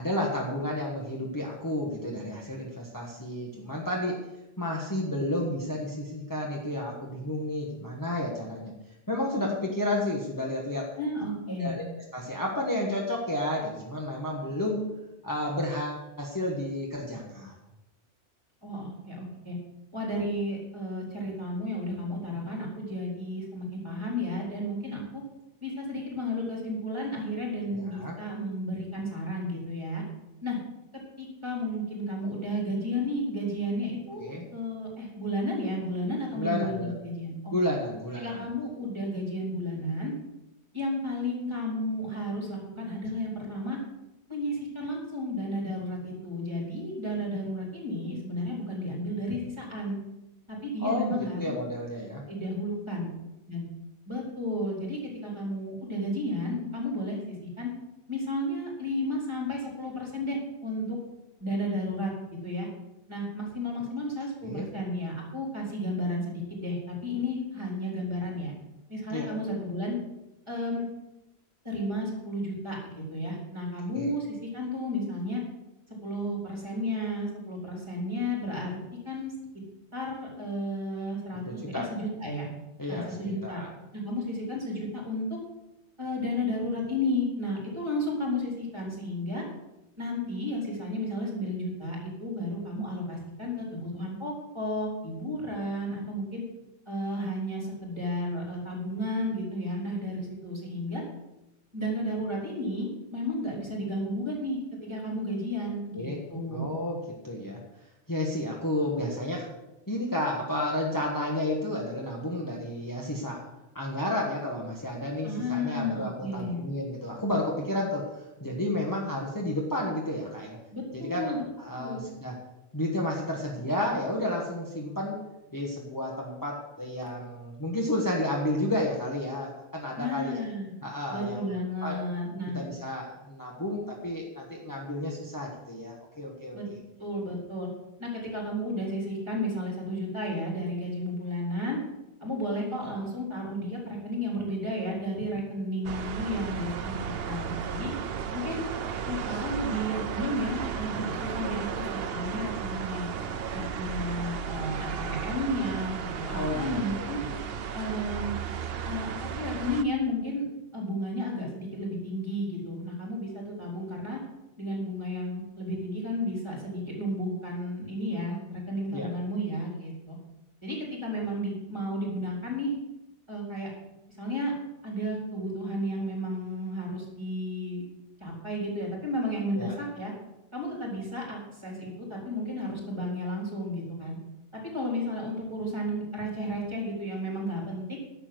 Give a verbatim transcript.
adalah tabungan yang menghidupi aku gitu dari hasil investasi. Cuman tadi masih belum bisa disisihkan, itu yang aku bingung nih, gimana ya caranya. Memang sudah kepikiran sih, sudah lihat-lihat Ah, oke. dari investasi apa nih yang cocok ya gitu, cuman memang belum, eee, berhasil dikerjakan. Oh, oke oke. Wah, dari, eee, ceritamu yang udah kamu utarakan, aku jadi semakin paham ya, dan mungkin aku bisa sedikit mengambil kesimpulan akhirnya dan Ya, bisa memberikan saran gitu ya. Nah, ketika mungkin kamu udah gajian nih, gajiannya itu, oke. eee, eh bulanan ya? Bulanan atau Bulanan mingguan nih bulanan. gajian? Oke. Bulanan Ketika bulanan. kamu udah gajian bulanan, yang paling kamu harus lakukan adalah yang pertama, menyisihkan langsung dana darurat itu. Jadi dana darurat ini sebenarnya bukan diambil dari sisaan, tapi dia Oh memang gitu ya harus modelnya ya? didahulukan. Dan betul, jadi ketika kamu udah gajian, kamu boleh sisihkan misalnya lima sampai sepuluh persen deh untuk dana darurat gitu ya. Nah, maksimal-maksimal misalnya sepuluh Oke. persen ya, aku kasih gambaran sedikit deh, tapi ini hanya gambaran ya. Misalnya Iya kamu satu bulan, mmm terima sepuluh juta gitu ya. Nah, kamu oke. sisihkan tuh misalnya sepuluh persennya, sepuluh persennya berarti kan sekitar, eee, Satu seratus eh, juta. sejuta ya. Iya Nah, satu sejuta. juta. Nah, kamu sisihkan sejuta untuk, eee, dana darurat ini. Nah, itu langsung kamu sisihkan sehingga nanti yang sisanya misalnya sembilan juta itu baru kamu alokasikan ke kebutuhan pokok, hiburan, atau mungkin, eee, hanya sekedar, eee, tabungan gitu ya. Nah, dari situ sehingga dana darurat ini memang nggak bisa diganggu-gugat nih ketika kamu gajian, Oke. gitu. Oh gitu ya. Ya sih aku biasanya ini Kak, apa rencananya itu adalah nabung dari ya sisa anggaran ya kalau masih ada nih sisanya Ah, baru aku oke. tabungin gitu. Aku baru kepikiran tuh. Jadi memang harusnya di depan gitu ya Kak ya. Jadi kan, Betul eee, betul. sudah duitnya masih tersedia, ya udah langsung simpan di sebuah tempat yang mungkin susah diambil juga ya kali ya. Kan ada kali ya Nah, heeh, betul yang apa, banget. Nah, kita bisa nabung tapi nanti ngambilnya susah gitu ya. Oke oke oke. betul betul. Nah, ketika kamu udah sisihkan misalnya satu juta ya dari gajimu bulanan, kamu boleh kok langsung taruh dia ke rekening yang berbeda ya dari rekeningmu yang biasa disisihkan. Jadi mungkin ditaruh di rekening yang untuk khususnya ya, khusus misalnya rekeningnya rekening, eee, A T M-nya gitu Oh atau mungkin, gitu. mmm, eee, apa sih, rekening yang mungkin, eee, bunganya agak sedikit lebih tinggi gitu. Nah, kamu bisa tuh tabung karena dengan bunga yang lebih tinggi kan bisa sedikit numbuhkan ini ya, rekening Iya. tabunganmu ya, gitu. Jadi ketika memang di mau digunakan nih, eee, kayak misalnya ada kebutuhan yang memang harus dicapai gitu ya, tapi memang yang Iya. mendesak ya, kamu tetap bisa akses itu, tapi mungkin harus ke banknya langsung gitu kan. Tapi kalau misalnya untuk urusan receh-receh gitu yang memang nggak penting,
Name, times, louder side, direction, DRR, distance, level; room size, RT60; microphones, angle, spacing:
voice 1, 0.0-4.1 4.6-8.7 9.1-10.9 11.6-11.9 12.1-14.8 15.2-17.5 27.7-28.2 34.1-34.5 36.3-36.9 37.5-38.5 50.8-52.2 64.4-64.7 69.1-69.3 73.9-74.1 81.4-81.9 82.8-83.7 105.9-106.2 106.5-107.0 107.2-107.6 108.1-109.5 109.9-113.5 113.7-120.6 120.9-122.4 122.7-125.2 125.5-130.4 130.8-131.4 131.8-132.0 132.5-136.6 156.3-157.3 158.6-158.7 168.9-169.1 179.5-179.7, left 1 dB, 15° left, -2 dB, 1.5 m, -31 dB
voice 2, 11.0-11.8 18.6-19.6 19.9-25.2 25.6-30.0 30.4-30.6 31.2-34.2 34.5-37.7 38.2-40.1 40.7-43.8 44.3-50.0 50.5-51.5 52.3-53.1 53.5-53.7 54.1-57.7 58.1-61.0 61.4-62.1 62.4-62.7 63.1-68.5 68.9-70.0 70.5-70.9 71.6-75.4 76.0-78.8 79.0-79.3 79.9-82.5 82.9-83.6 84.0-85.3 86.0-89.5 90.0-96.4 96.9-101.0 101.7-106.7 115.2-116.6 120.7-121.4 121.8-122.0 130.0-130.7 131.1-132.6 136.5-136.7 137.0-137.7 138.0-141.8 142.2-147.9 148.3-148.7 149.0-153.1 153.5-157.2 157.7-158.4 158.8-160.4 160.7-164.2 164.6-170.2 170.6-172.8 173.3-173.7 174.2-174.5 174.8-177.8 178.2-180.1 180.5-184.2 184.7-188.0, left 1 dB, 25° right, -2 dB, 4.3 m, -32 dB
sound 1, 145.8-159.8, right 7 dB, 65° right, 0.9 m, -34 dB
11.0 x 7.1 x 7.8 m, 0.96 s
omnidirectional pair, 1.2 m